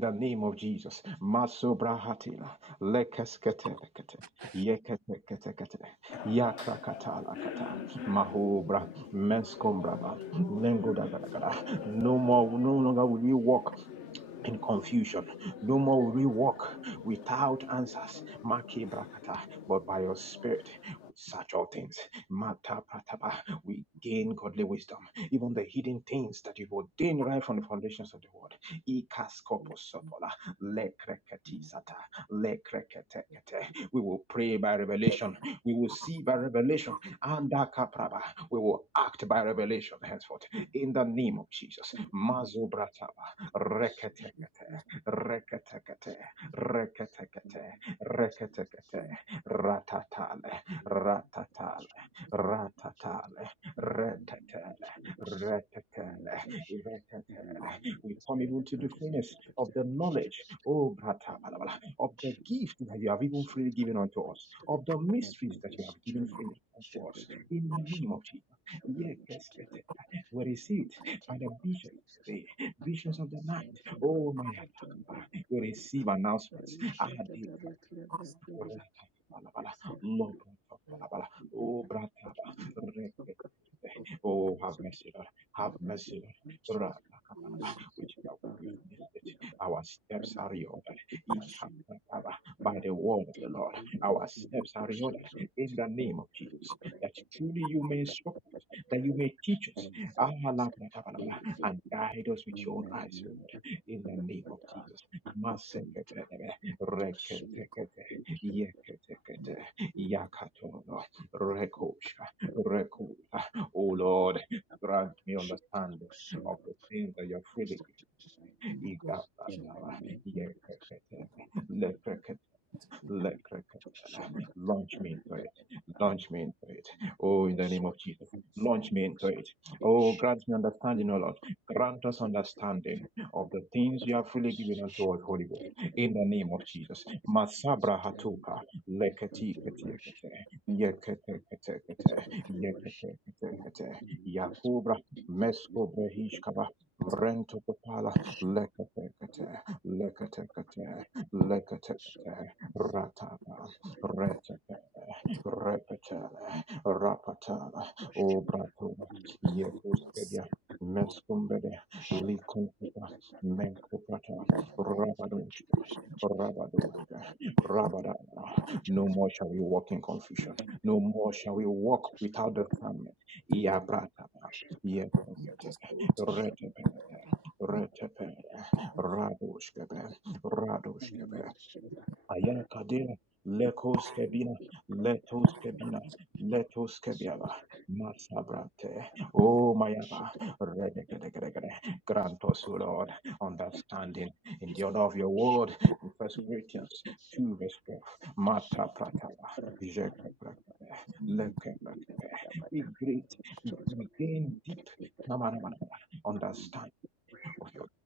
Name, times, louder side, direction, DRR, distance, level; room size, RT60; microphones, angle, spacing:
voice 1, 0.0-3.8 4.5-13.9 14.4-66.5 66.9-67.1 67.5-68.2 68.7-69.5 70.1-71.9 72.3-74.6 75.1-76.5 76.8-77.5 78.5-78.8 79.3-80.3 81.0-83.1 83.8-85.2 85.5-86.2 86.7-86.9 87.6-87.7 88.3-88.4 89.4-91.4 91.9-95.2 95.6-96.2 96.6-96.7 97.0-98.4 98.7-103.3 103.6-104.4 105.4-105.8 106.1-108.9 109.2-116.0 116.3-116.6 116.9-117.8 118.6-119.5 119.8-120.0 120.3-120.5 121.1-121.2 121.5-122.4 122.9-123.6 124.1-128.1 128.6-139.5 139.8-140.0 140.2-141.8 142.6-142.7 143.0-143.1 143.4-144.0 144.3-145.0 145.3-146.7 147.0-148.2 148.4-148.7 149.0-151.6 151.9-152.0 152.2-154.4 154.7-158.9 159.3-159.9 160.3-160.5 160.8-162.7 163.0-163.1 163.4-163.7 164.1-164.4 164.8-165.6 166.2-166.8 167.4-170.5 170.8-174.5 174.8-175.1 175.8-176.9 177.6-181.5 182.3-183.2 183.4-185.4 185.9-186.1 186.4-187.6 187.9-195.9 196.5-200.1 200.4-200.5 200.8-201.9 202.2-204.9 205.3-206.9 207.4-207.9, right 2 dB, 5° right, 1.2 m, -34 dB
sound 1, 6.1-21.1, left 8 dB, 75° left, 1.1 m, -43 dB
voice 2, 41.9-42.5 43.8-44.3 46.0-46.1 47.4-47.8 50.8-51.1 51.7-52.1 53.8-55.5 56.0-56.7 57.3-59.4 60.4-60.5 61.3-61.8 62.2-62.5 63.3-63.5 63.8-63.9 64.2-64.7 65.2-66.5 66.8-68.0 68.7-69.8 70.1-70.3 70.8-71.5 71.9-72.3 72.8-73.2 73.6-74.2 74.6-75.9 76.5-78.8 79.6-80.3 80.9-81.7 82.4-82.9 83.2-83.3 83.9-85.0 85.6-86.9 87.6-89.6 90.2-90.5 90.9-91.0 91.4-91.8 92.1-92.3 92.6-92.8 93.3-97.1 97.3-97.5 97.9-98.1 98.5-99.2 99.8-100.3 101.2-102.0 102.5-103.6 104.0-104.9 105.2-106.3 107.0-107.7 108.1-108.7 109.6-109.7 110.1-110.2 111.8-111.9 112.4-112.7 113.9-114.1 115.4-115.6 116.0-116.7 117.1-117.3 117.7-117.9 118.2-118.6 119.1-120.5 120.8-120.9 121.1-121.5 121.8-122.0 122.9-123.4 123.8-124.5 124.9-125.7 125.9-126.1 126.9-127.0 127.5-127.9 128.3-129.3 129.8-130.2 130.9-131.1 132.4-132.5 133.0-133.1 133.4-133.5 134.0-135.1 135.5-135.7 136.7-136.8 137.0-137.2 138.1-138.6 139.0-140.2 140.7-141.0 141.3-141.4 142.3-143.0 143.5-143.7 143.9-144.6 145.2-146.1 146.3-146.4 147.1-147.4 148.3-148.4 149.3-149.4 150.2-150.3 152.0-152.3 153.8-154.4 155.0-155.1 157.8-158.5 159.1-159.4 159.7-159.8 160.7-161.2 162.0-162.3 162.8-163.4 164.4-164.5 165.3-166.0 167.4-167.6 168.7-169.2 170.6-171.0 171.5-171.7 172.1-172.2 174.5-175.0 176.3-176.4 181.0-182.7 183.5-183.7 184.6-184.7 185.0-185.1 187.1-187.8 188.1-188.2 189.1-189.2 190.0-190.5 193.4-193.8 194.7-194.8 195.4-195.6 196.4-197.4 198.6-198.8 199.6-201.2 201.4-202.9 203.6-204.1 204.4-205.6 206.3-206.8 207.3-207.9, right 4 dB, 70° right, 3.0 m, -48 dB
voice 3, 44.4-44.8 48.9-49.2 57.6-57.7 64.7-64.8 66.3-66.4 80.9-81.0 87.4-87.7 91.3-91.4 109.4-109.6 109.9-110.1 118.7-119.1 124.3-124.4 142.1-142.2 148.1-148.3 149.4-149.5 151.4-151.5 152.8-152.9 154.3-154.4 155.2-155.4 156.5-156.6 159.4-160.4 161.0-161.1 162.1-162.3 164.5-165.0 165.7-166.2 166.8-167.9 168.6-168.8 169.1-169.2 170.4-170.5 173.5-173.6 175.1-176.4 176.8-177.4 177.7-177.8 178.7-179.0 183.9-184.4 185.4-186.4 189.3-189.5 194.7-194.8 195.8-196.0 201.2-201.5, right 3 dB, 25° right, 0.8 m, -33 dB
open air
omnidirectional pair, 1.2 m